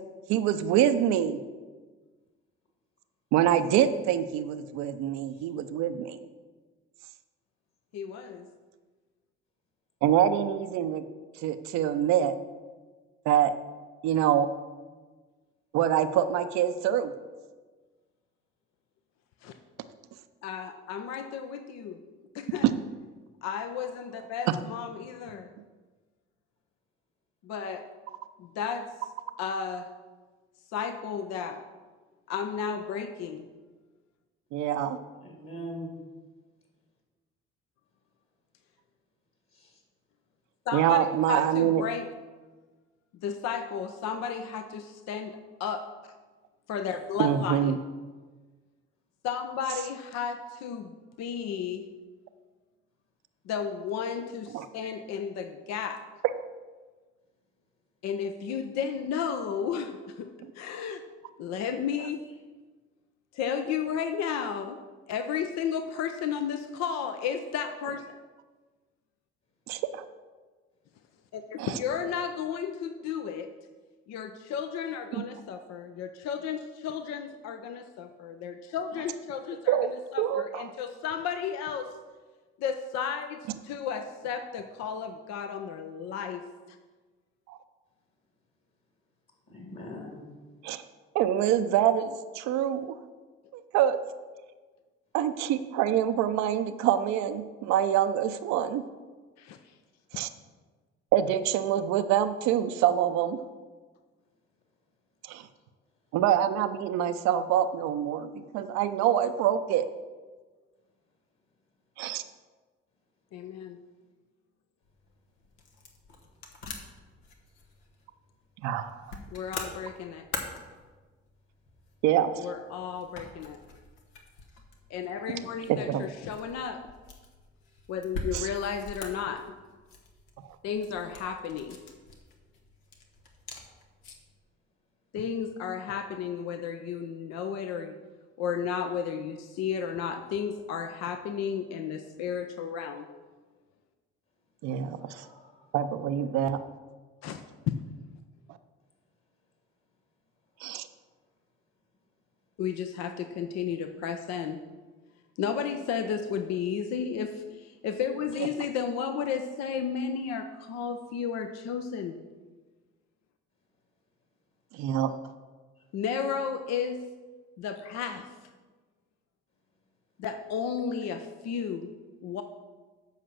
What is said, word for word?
he was with me. When I did think he was with me, he was with me. He was. And that ain't easy to, to admit that, you know, what I put my kids through. Uh, I'm right there with you. I wasn't the best mom either. But that's a cycle that I'm now breaking. Yeah. Amen. Somebody yeah, my, had to I mean, break the cycle. Somebody had to stand up for their bloodline. Mm-hmm. Somebody had to be the one to stand in the gap. And if you didn't know, let me tell you right now, every single person on this call is that person. And if you're not going to do it, your children are going to suffer. Your children's children are going to suffer. Their children's children are going to suffer until somebody else decides to accept the call of God on their life. Amen. And Liz, that is true, because I keep praying for mine to come in, my youngest one. Addiction was with them too, some of them. But I'm not beating myself up no more because I know I broke it. Amen. We're all breaking it. Yeah. We're all breaking it. And every morning that you're showing up, whether you realize it or not, things are happening. Things are happening whether you know it or, or not, whether you see it or not. Things are happening in the spiritual realm. Yes, I believe that. We just have to continue to press in. Nobody said this would be easy. If if it was easy, then what would it say? Many are called, few are chosen. Yeah. Narrow is the path that only a few walk.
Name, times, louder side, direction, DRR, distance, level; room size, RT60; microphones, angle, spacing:
voice 1, 0.3-1.4 3.3-6.2 10.0-11.0 11.4-12.3 13.3-13.5 14.0-14.5 15.7-17.1 24.5-24.6 34.5-35.0 40.7-41.8 47.2-47.8 54.5-54.7 69.7-70.0 71.6-71.8 75.1-75.2 79.7-80.6 87.5-87.6 90.6-90.8 91.1-92.9 93.5-94.0 95.1-98.8 100.1-100.3 101.1-103.4 105.2-105.5 106.1-108.3 108.5-109.9 112.0-112.2 118.6-119.0 122.0-122.4 125.7-126.0 128.3-128.5 144.6-145.2 145.7-146.6 150.6-150.9 164.7-165.1, right 10 dB, 70° right, 10 dB, 0.6 m, -25 dB
voice 2, 7.9-8.5 19.4-19.5 20.4-22.0 22.3-22.7 23.4-25.5 27.4-27.9 28.4-28.9 29.4-29.9 30.7-31.6 32.3-33.5 40.7-42.1 43.2-45.9 46.7-47.8 49.2-51.9 53.5-56.0 58.0-61.0 61.4-62.2 63.3-64.8 65.1-68.2 71.3-73.5 74.1-81.9 82.6-86.8 99.4-99.7 113.3-113.8 119.3-120.3 122.4-123.6 124.9-126.8 127.9-129.5 130.6-131.8 135.1-138.0 138.4-143.1 147.2-147.4 152.6-154.6 155.4-162.2 165.9-167.0 167.6-168.3 170.2-171.9 172.2-172.4, left 7 dB, 65° left, 8 dB, 0.7 m, -33 dB
voice 3, 35.2-35.9 39.5-39.7 54.8-54.9 89.5-90.3 145.0-145.7 168.0-168.1, equal, 45° left, 0 dB, 2.6 m, -42 dB
sound 1, 114.8-134.4, left 3 dB, 85° left, 1.2 m, -44 dB
8.0 x 5.6 x 6.3 m, 1.3 s
hypercardioid pair, 55°, 29 cm